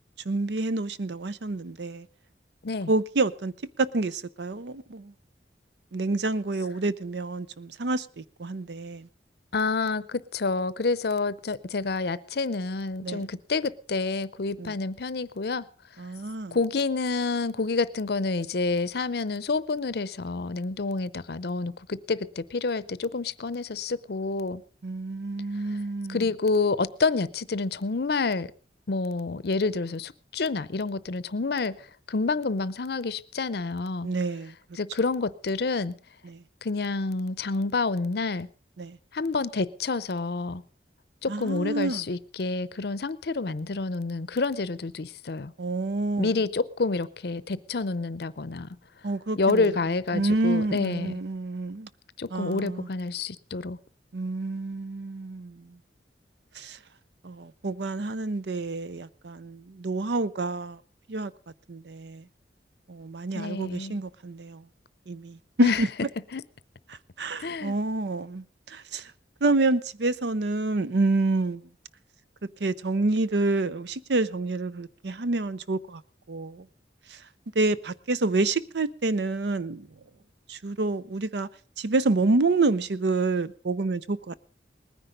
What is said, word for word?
준비해 놓으신다고 하셨는데 네. 거기에 어떤 팁 같은 게 있을까요? 뭐 냉장고에 오래 두면 좀 상할 수도 있고 한데. 아 그쵸. 그래서 저 제가 야채는 좀 네. 그때그때 네. 구입하는 편이고요. 아. 고기는 고기 같은 거는 이제 사면은 소분을 해서 냉동에다가 넣어 놓고 그때그때 필요할 때 쪼금씩 꺼내서 쓰고 음. 그리고 어떤 야채들은 정말 뭐 예를 들어서 숙주나 이런 것들은 정말 금방금방 상하기 쉽잖아요. 네. 그래서 그렇죠. 그런 것들은 네. 그냥 장 봐 온 날 네. 한 번 데쳐서 쪼끔 오래갈 수 아. 있게 그런 상태로 만들어 놓는 그런 재료들도 있어요. 어. 미리 쪼끔 이렇게 데쳐 놓는다거나 어 열을 그렇겠네요. 가해 가지고 음 네. 음음음음. 쪼끔 오래 아. 보관할 수 있도록. 음. 어 보관하는 데 약간 노하우가 필요할 것 같은데 어 많이 알고 계신 네. 것 같네요 이미. 어. 그러면 집에서는 음 그렇게 정리를 식재료 정리를 그렇게 하면 좋을 것 같고 근데 밖에서 외식할 때는 뭐 주로 우리가 집에서 못 먹는 음식을 먹으면 좋을 것 같아요.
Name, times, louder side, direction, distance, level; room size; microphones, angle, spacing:
voice 1, 0.2-2.1 2.9-5.1 5.9-9.1 13.0-13.3 14.6-14.7 16.0-16.6 24.8-26.3 34.0-34.5 36.2-36.4 38.8-39.0 41.3-42.0 45.6-46.3 49.0-49.8 50.1-51.9 52.3-52.9 54.1-55.8 56.5-56.8 57.2-60.8 61.1-61.3 61.7-62.3 62.9-64.6 65.1-65.9 66.9-69.1 69.4-71.7 72.6-76.0 76.3-76.7 77.1-77.2 77.5-79.9 80.5-81.5 81.8-84.3, right 3 dB, 70° right, 0.6 m, -28 dB
voice 2, 9.5-15.7 16.5-24.6 26.1-28.5 28.9-34.1 34.8-36.0 36.6-38.5 39.1-40.6 41.2-45.5 46.2-48.7 49.3-51.1 52.2-53.8 63.3-64.0 65.6-65.8 66.3-66.4 67.4-67.8, left 3 dB, 60° left, 0.6 m, -28 dB
19.5 x 10.0 x 5.2 m
head